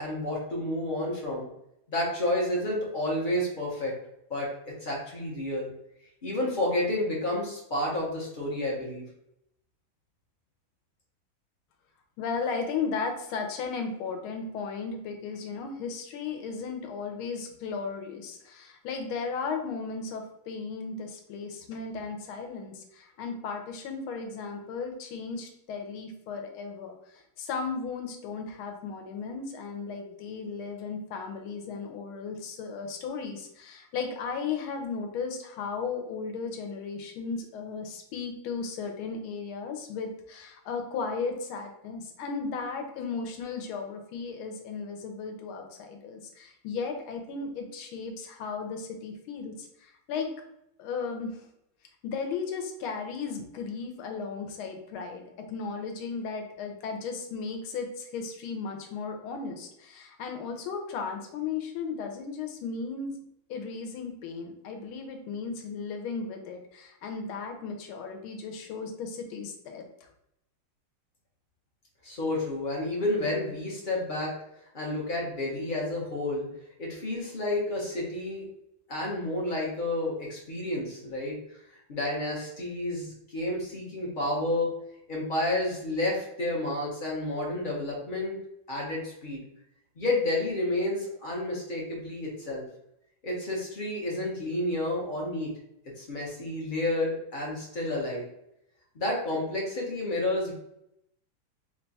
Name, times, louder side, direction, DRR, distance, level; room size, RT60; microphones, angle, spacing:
voice 1, 0.0-1.5 1.9-3.9 4.3-4.5 4.8-5.7 6.2-9.0 72.0-74.3 74.7-76.5 76.8-78.5 78.9-81.4 81.9-84.7 85.1-88.4 88.7-89.4 90.0-92.6 93.2-95.5 96.0-98.3 98.9-100.5, left 1 dB, 45° left, -3 dB, 0.6 m, -30 dB
voice 2, 12.2-50.3 50.8-51.4 52.0-63.1 63.5-69.9, left 5 dB, 85° left, 4 dB, 1.5 m, -35 dB
3.7 x 2.2 x 3.9 m, 0.78 s
omnidirectional pair, 2.3 m